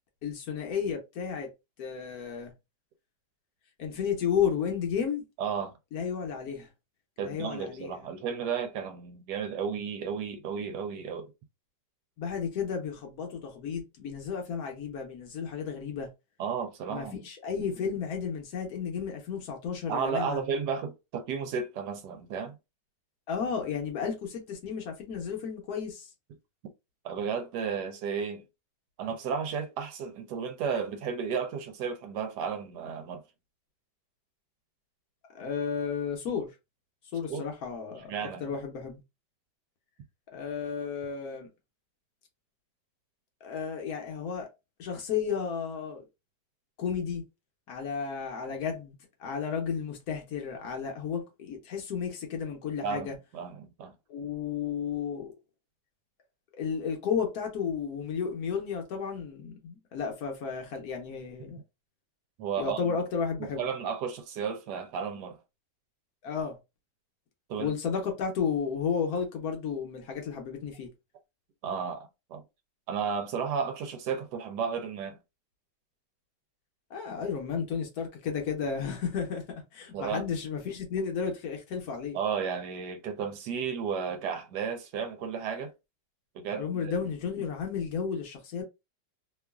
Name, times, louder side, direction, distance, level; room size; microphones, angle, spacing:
voice 1, 0.2-1.5 1.8-2.5 3.8-5.2 5.9-6.7 7.2-7.9 12.2-16.1 16.9-20.4 23.3-26.1 35.3-36.5 37.1-39.0 40.3-41.5 43.4-44.5 44.8-46.0 46.8-47.2 47.7-48.9 49.2-53.1 54.1-55.3 56.6-61.6 62.6-63.7 66.2-66.6 67.6-70.9 76.9-79.4 79.7-82.2 86.5-88.6, left 6 dB, 65° left, 1.1 m, -33 dB
voice 2, 5.4-5.7 7.2-11.3 16.4-17.2 19.9-22.6 27.0-28.4 29.0-33.2 37.3-37.5 38.1-38.5 52.8-53.9 62.4-63.0 63.4-65.4 67.5-67.7 71.6-72.4 72.9-75.2 79.9-80.3 82.1-85.7 86.3-86.9, right 6 dB, 75° right, 1.1 m, -33 dB
3.0 x 2.3 x 2.3 m
omnidirectional pair, 1.9 m